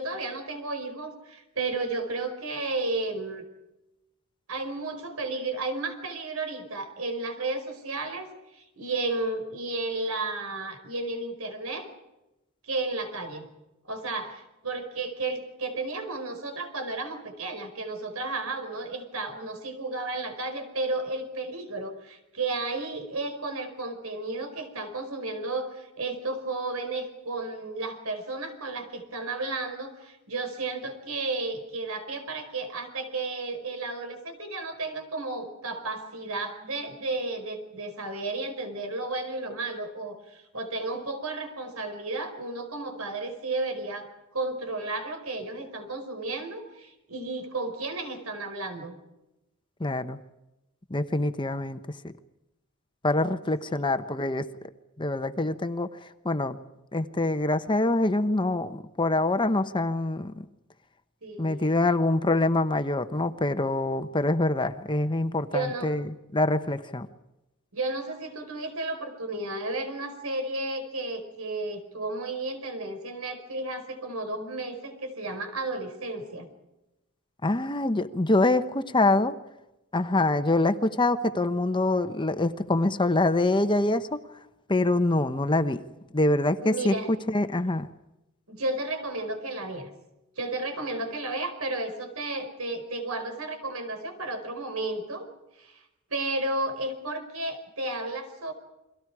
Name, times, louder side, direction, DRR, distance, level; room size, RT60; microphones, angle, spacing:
voice 1, 0.0-3.4 4.5-11.9 12.6-13.5 13.9-48.9 53.7-53.8 61.2-61.7 65.5-65.9 67.7-76.5 86.6-87.1 88.5-89.9 90.4-95.3 95.6-95.8 96.1-98.5, right 2 dB, 85° right, 7 dB, 5.1 m, -33 dB
voice 2, 49.8-50.2 50.9-52.1 53.0-54.5 55.0-55.9 56.2-56.6 56.9-60.4 61.4-67.1 77.4-79.3 79.9-84.2 84.7-85.8 86.1-87.9, left 2 dB, 20° left, 10 dB, 1.0 m, -25 dB
30.0 x 23.0 x 4.9 m, 0.95 s
head